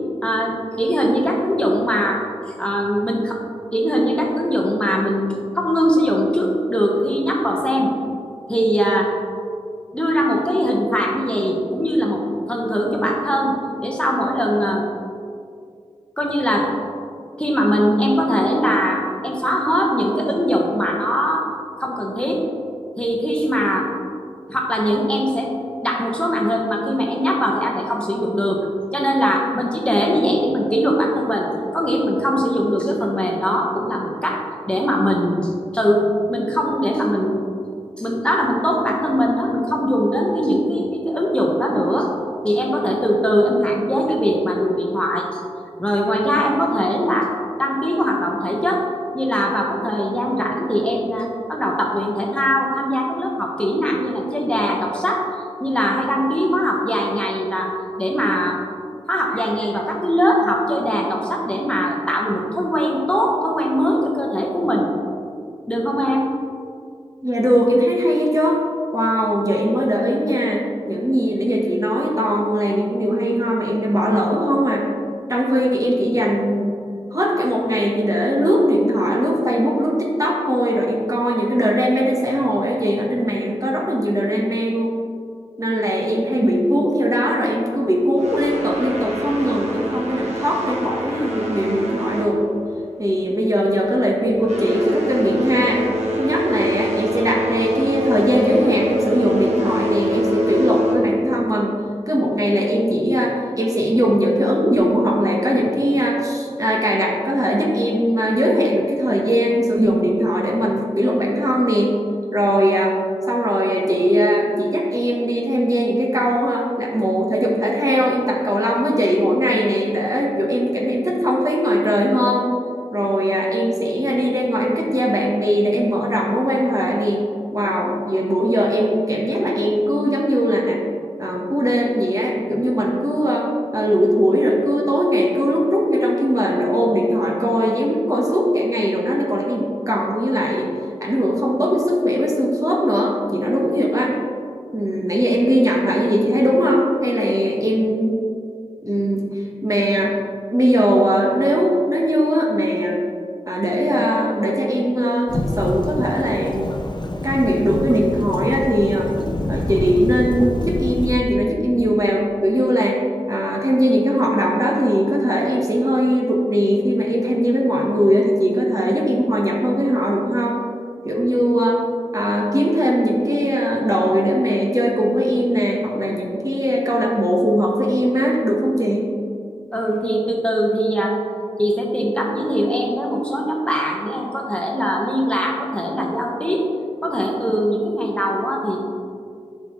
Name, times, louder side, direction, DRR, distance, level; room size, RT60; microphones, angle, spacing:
voice 1, 0.2-2.2 2.6-3.4 3.7-7.9 8.5-9.1 9.9-12.2 12.5-13.5 13.8-14.9 16.2-16.7 17.4-21.5 21.8-22.4 23.0-23.9 24.5-25.5 25.8-37.5 38.0-42.1 42.4-45.4 45.8-47.3 47.6-48.8 49.1-55.3 55.6-57.7 58.0-58.6 59.1-64.9 65.7-66.3 179.7-181.2 181.6-186.6 187.0-188.8, equal, 10° left, -2 dB, 1.3 m, -21 dB
voice 2, 67.2-68.6 68.9-74.9 75.3-76.8 77.1-84.9 85.6-92.4 93.0-95.9 96.2-101.8 102.1-111.9 112.3-113.0 113.3-122.5 122.9-127.2 127.5-130.8 131.2-133.5 133.7-140.7 141.0-144.1 144.7-148.2 148.8-150.1 150.5-153.0 153.4-156.7 157.2-159.1 159.5-170.7 171.0-171.8 172.1-179.1, equal, 30° right, -2 dB, 1.2 m, -19 dB
sound 1, 88.2-93.0 93.4-93.7 94.3-101.3, equal, 80° right, 1.4 m, -25 dB
Thunderstorm / Rain, 155.3-161.2, left 1 dB, 40° left, 0.7 m, -26 dB
9.9 x 5.5 x 3.2 m, 2.3 s
wide cardioid pair, 50°, 11 cm